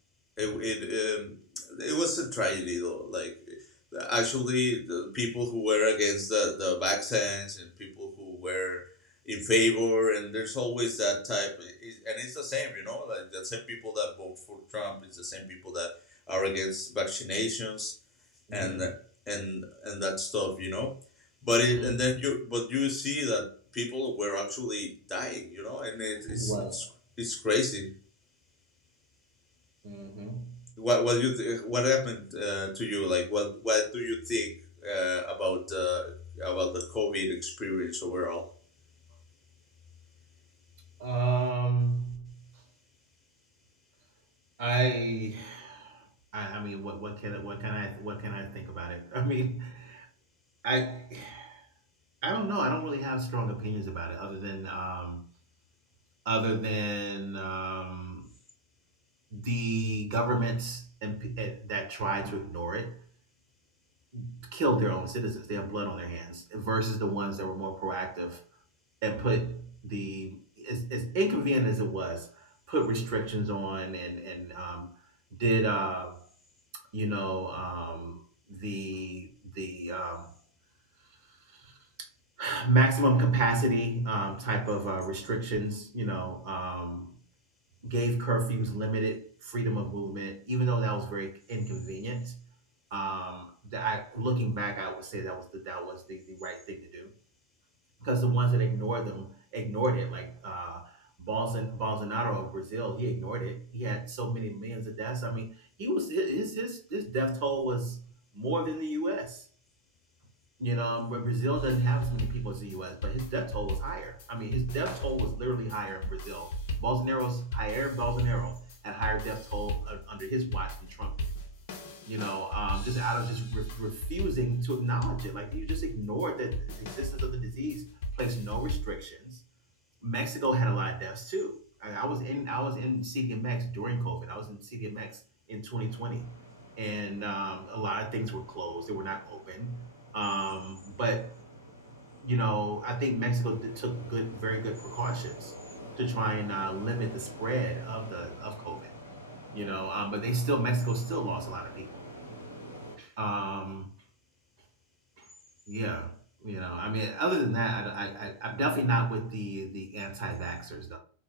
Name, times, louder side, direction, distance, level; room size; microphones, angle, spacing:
voice 1, 0.4-3.6 3.9-8.9 9.3-15.9 16.3-17.9 18.5-19.0 19.3-21.0 21.4-26.8 27.2-28.0 30.8-34.6 34.8-38.5, left 2 dB, 10° left, 0.9 m, -30 dB
voice 2, 18.5-18.8 21.6-22.1 26.3-26.9 29.8-30.7 41.0-42.5 44.6-46.1 46.3-50.1 50.6-51.7 52.2-55.2 56.2-58.3 59.3-63.1 64.1-68.4 69.0-75.0 75.4-76.2 76.9-78.2 78.5-80.3 81.6-82.1 82.4-87.2 87.8-92.5 92.9-97.1 98.0-100.9 101.2-109.5 110.6-121.1 122.1-127.9 128.1-129.4 130.0-135.2 135.5-136.4 136.8-141.4 142.2-145.5 146.0-148.9 149.5-152.0 153.0-154.0 155.2-155.3 155.7-161.0, right 2 dB, 50° right, 0.7 m, -31 dB
sound 1, 111.5-129.0, equal, 55° left, 0.6 m, -36 dB
sound 2, 135.8-153.0, equal, 85° left, 0.7 m, -46 dB
3.9 x 2.0 x 2.2 m
figure-of-eight pair, 90°, 0 cm